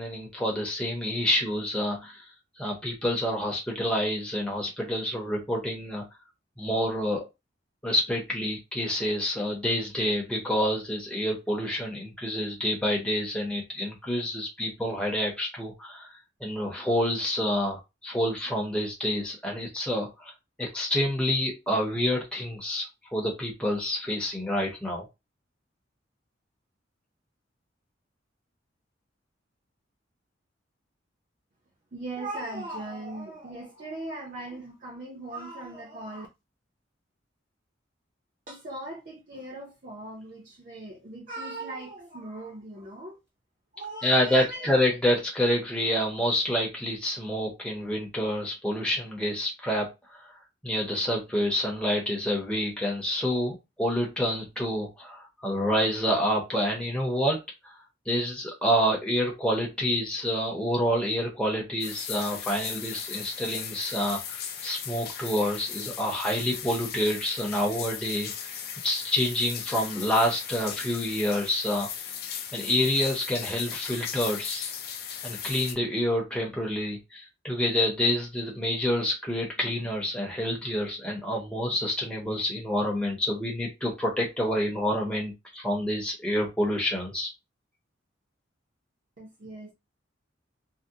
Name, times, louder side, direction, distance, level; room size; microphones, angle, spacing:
voice 1, 0.0-2.2 2.6-6.1 6.6-7.2 7.8-16.1 16.4-20.3 20.6-22.9 23.1-25.0 44.0-49.9 50.2-50.3 50.6-57.4 57.6-57.7 58.1-68.5 68.8-71.9 72.5-74.7 75.2-87.3, equal, 5° left, 0.7 m, -28 dB
voice 2, 31.9-36.3 38.5-43.2 43.7-44.7 89.2-89.7, right 2 dB, 45° right, 0.6 m, -39 dB
sound 1, 61.8-75.7, left 8 dB, 55° left, 0.5 m, -37 dB
3.5 x 2.1 x 2.7 m
head